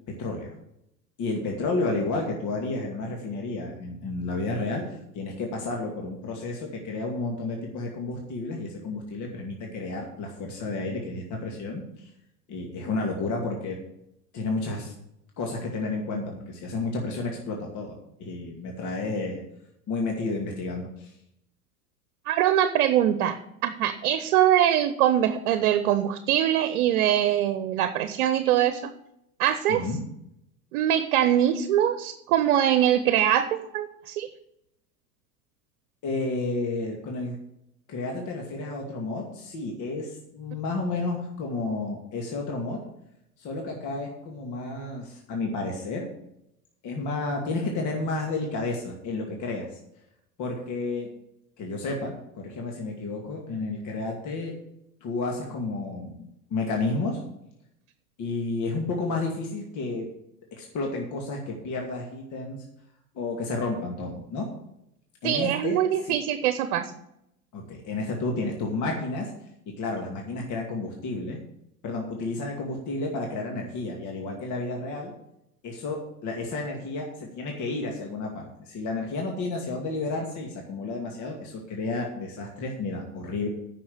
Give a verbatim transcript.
petróleo. Y el petróleo, al igual que tú harías en una refinería en, en la vida real, tienes que pasarlo por un proceso que crea un montón de tipos de combustibles y ese combustible permite crear la fuerza de aire que es esta presión. Y es una locura porque tiene muchas cosas que tener en cuenta, porque si hace mucha presión explota todo y me trae muy metido investigando. Ahora una pregunta. Ajá, eso del, del combustible y de la presión y todo eso, ¿haces Uh-huh. mecanismos como en el Create? ¿Sí? Eh, con el Create te refieres a otro mod. Sí, es más o menos como ese otro mod, solo que acá es como más, a mi parecer, es más, tienes que tener más delicadeza en lo que creas, porque, que yo sepa, corrígeme si me equivoco, en el Create tú haces como mecanismos y es un poco más difícil que exploten cosas, que pierdas ítems o que se rompan todo, ¿no? En Sí, es muy este, sí. difícil que eso pase. Ok, en este tú tienes tus máquinas y claro, las máquinas crean combustible, perdón, utilizan el combustible para crear energía y al igual que en la vida real, eso, la- esa energía se tiene que ir hacia alguna parte. Si la energía no tiene hacia dónde liberarse y se acumula demasiado, eso crea desastres, mira, horrible.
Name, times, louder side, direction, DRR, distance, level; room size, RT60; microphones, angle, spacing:
voice 1, 0.2-0.5 1.2-12.1 12.5-13.8 14.3-14.9 15.4-19.4 19.9-21.1 29.7-30.0 36.0-37.4 37.9-42.8 43.4-46.1 46.8-49.7 50.4-51.1 51.6-54.5 55.0-57.2 58.2-60.1 60.6-62.6 63.1-64.5 65.2-65.8 66.0-66.2 67.5-69.3 69.8-71.4 71.8-75.1 75.6-83.5, left 3 dB, 40° left, 1 dB, 2.3 m, -31 dB
voice 2, 22.3-23.4 23.6-28.8 29.4-29.9 30.7-34.3 65.2-66.9, right 11 dB, 60° right, 11 dB, 1.0 m, -23 dB
9.7 x 6.1 x 7.6 m, 0.80 s
hypercardioid pair, 85°, 44 cm